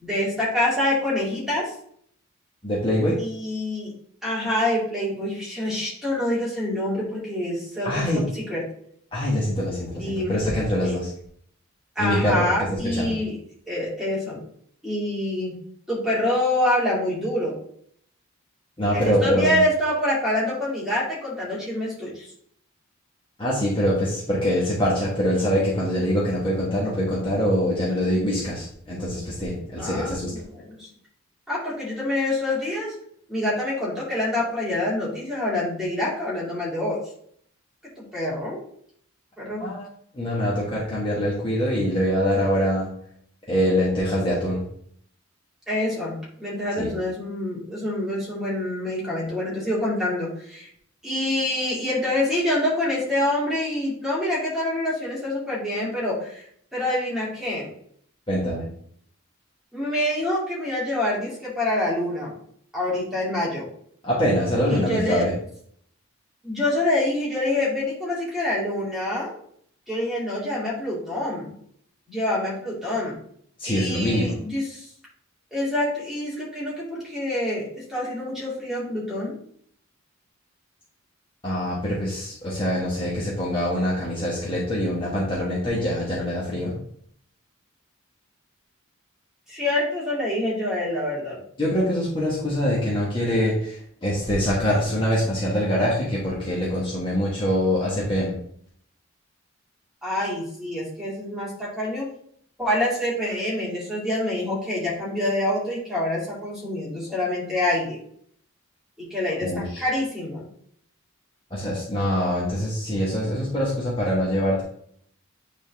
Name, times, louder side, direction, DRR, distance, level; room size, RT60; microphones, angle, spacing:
voice 1, 0.0-1.7 3.2-3.9 4.2-8.6 10.0-10.3 12.0-13.3 13.7-14.4 14.8-15.5 15.9-17.5 18.9-22.3 29.8-30.9 31.5-32.9 33.3-37.0 38.1-38.6 39.4-39.6 45.7-50.7 51.0-56.4 56.7-57.7 59.7-62.3 62.7-63.7 64.7-65.2 66.4-69.3 69.9-71.5 72.1-73.1 73.7-74.9 75.5-79.4 89.5-91.4 100.0-102.1 102.6-108.0 109.0-110.4, left 1 dB, ahead, -7 dB, 2.5 m, -26 dB
voice 2, 2.6-3.2 7.8-8.2 9.1-11.1 12.0-13.1 18.8-19.6 23.4-30.3 39.6-39.9 40.1-42.9 43.5-44.6 46.8-46.9 58.3-58.6 64.0-65.3 73.6-74.3 81.4-86.8 91.6-98.3 109.4-109.8 111.5-114.6, equal, 25° left, -6 dB, 1.5 m, -24 dB
8.9 x 4.1 x 3.5 m, 0.64 s
head